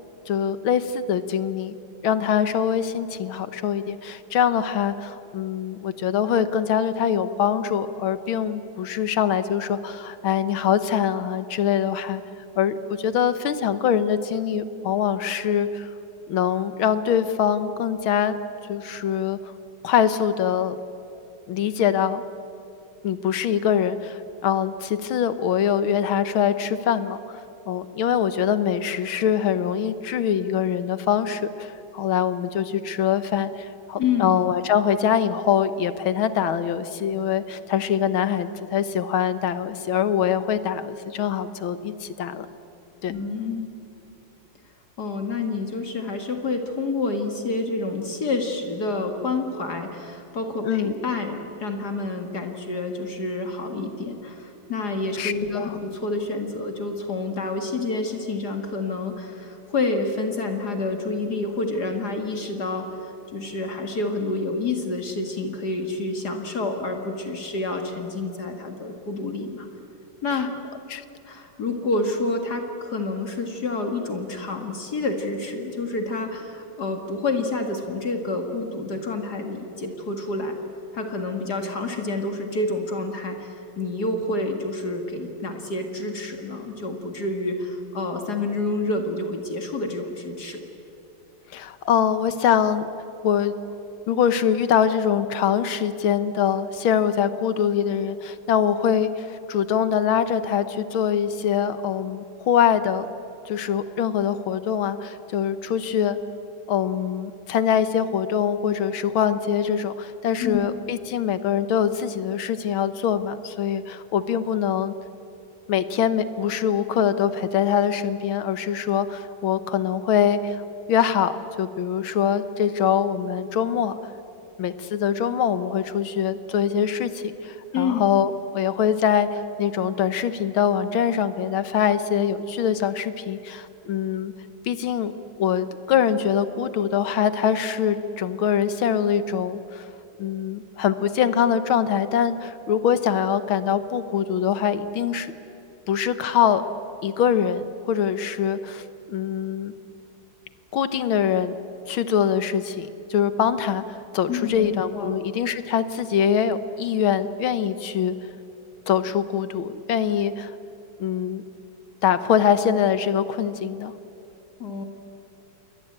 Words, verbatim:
就类似的经历，让他稍微心情好受一点。这样的话，嗯，我觉得会更加对他有帮助，而并不是上来就说：“哎，你好惨啊”之类的话。而我觉得分享个人的经历，往往是能让对方更加就是快速地理解到你不是一个人。嗯，其次我有约他出来吃饭嘛，嗯，因为我觉得美食是很容易治愈一个人的方式。后来我们就去吃了饭，后然后嗯。晚上回家以后也陪他打了游戏，因为他是一个男孩子，他喜欢打游戏，而我也会打游戏，正好就一起打了，对。嗯。哦，那你就是还是会通过一些这种切实的关怀，包括陪嗯。伴，让他们感觉就是好一点。那也是一个是的。很不错的选择，就从打游戏这件事情上，可能会分散他的注意力，或者让他意识到，就是还是有很多有意思的事情可以去享受，而不只是要沉浸在他的孤独里嘛。那呃，是的。如果说他可能是需要一种长期的支持，就是他，呃，不会一下子从这个孤独的状态里解脱出来，他可能比较长时间都是这种状态，你又会就是给哪些支持呢？就不至于，呃，三分钟热度就会结束的这种支持。哦，我想我如果是遇到这种长时间地陷入在孤独里的人，那我会主动地拉着他去做一些，嗯，户外的就是任何的活动啊，就是出去，嗯，参加一些活动，或者是逛街这种。但是嗯。毕竟每个人都有自己的事情要做嘛，所以我并不能每天每无时无刻地都陪在他的身边，而是说我可能会约好，就比如说这周我们周末每次的周末我们会出去做一些事情，然嗯。后我也会在那种短视频的网站上给他发一些有趣的小视频。嗯，毕竟我个人觉得孤独的话，它是整个人陷入了一种，嗯，很不健康的状态。但如果想要感到不孤独的话，一定是不是靠一个人，或者是，嗯，固定的人去做的事情，就是帮他走出这一嗯，段孤独。一定是他自己也有意愿，愿意去走出孤独，愿意，嗯，打破他现在的这个困境的。哦。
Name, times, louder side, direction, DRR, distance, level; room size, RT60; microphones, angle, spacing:
voice 1, 0.3-1.8 2.0-12.2 12.6-15.9 16.3-18.4 18.7-19.4 19.8-20.8 21.5-22.2 23.0-42.5 43.0-43.1 50.6-50.9 55.2-55.8 70.9-71.0 91.5-92.9 93.2-93.6 94.1-103.1 103.5-106.2 106.7-114.9 115.7-120.6 120.9-124.1 124.6-134.3 134.7-135.1 135.4-139.9 140.2-145.3 145.9-146.6 147.0-149.7 150.7-151.6 151.9-158.2 158.9-160.5 161.0-161.4 162.0-163.9, left 8 dB, 75° left, 12 dB, 1.9 m, -23 dB
voice 2, 34.0-34.4 43.1-43.7 45.0-69.7 70.2-70.5 71.2-80.6 80.9-90.6 110.4-110.6 127.7-128.1 154.3-155.2 164.6-164.8, left 3 dB, 50° left, 4 dB, 2.5 m, -28 dB
28.5 x 22.0 x 8.8 m, 2.9 s
omnidirectional pair, 2.3 m